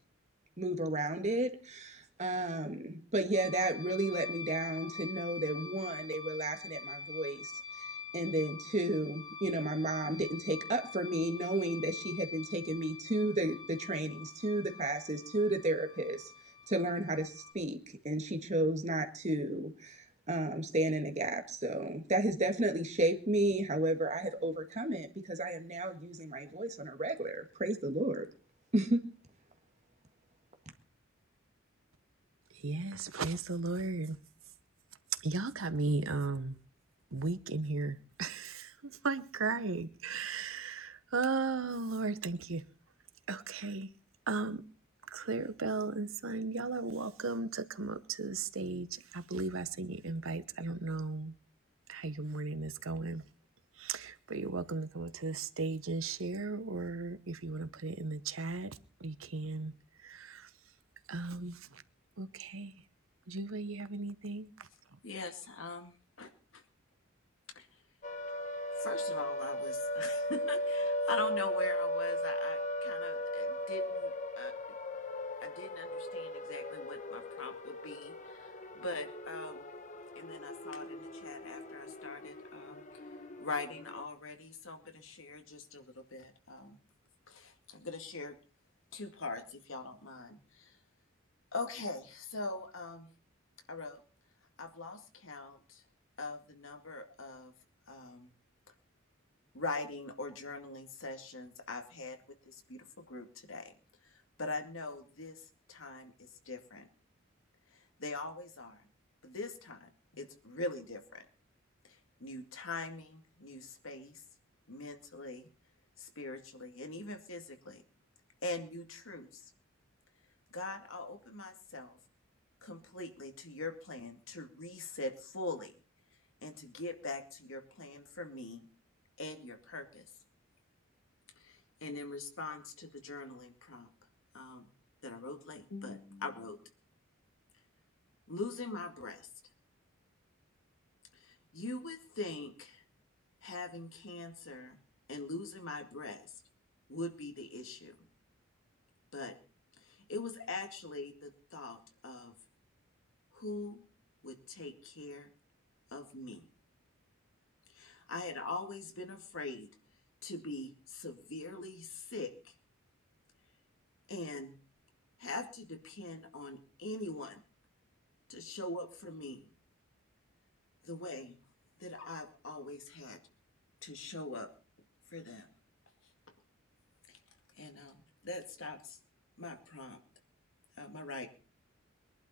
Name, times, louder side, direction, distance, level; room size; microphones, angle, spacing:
voice 1, 0.6-7.5 7.8-16.3 16.7-17.8 18.0-28.3 28.7-29.0, right 1 dB, 35° right, 1.8 m, -33 dB
sound 1, 3.3-17.5, left 5 dB, 20° left, 2.1 m, -45 dB
voice 2, 32.5-34.2 35.2-36.6 37.1-42.6 43.3-43.9 44.3-44.6 45.1-51.3 51.9-53.2 53.8-59.7 60.0-60.5 61.1-61.8 62.2-62.7 63.3-64.5, right 3 dB, 75° right, 1.0 m, -36 dB
voice 3, 65.0-66.6 67.5-67.7 68.8-74.5 75.4-79.7 80.2-83.0 83.4-86.8 87.3-88.4 88.9-90.8 91.5-93.1 93.7-94.0 94.6-95.8 96.2-97.5 97.9-98.3 99.5-102.2 102.4-103.7 104.1-106.9 107.7-108.8 109.2-111.3 111.8-114.2 114.7-115.5 116.0-117.8 118.4-119.4 120.5-122.0 122.6-125.7 126.4-128.6 129.2-130.1 131.4-133.9 134.3-134.7 135.0-136.6 138.3-139.3 141.1-142.8 143.4-144.8 145.1-146.3 146.9-148.0 149.1-149.3 149.8-152.3 153.3-153.9 154.2-155.3 155.9-156.5 157.7-159.7 160.2-162.5 164.1-164.6 165.2-167.4 168.3-169.5 170.8-171.4 171.8-173.2 173.8-174.5 175.1-175.5 177.1-177.2 177.6-178.0 178.2-179.0 179.4-180.0 180.8-181.3, left 2 dB, 75° left, 2.2 m, -42 dB
sound 2, 68.0-84.0, left 1 dB, 35° left, 1.2 m, -37 dB
22.5 x 11.5 x 4.3 m
head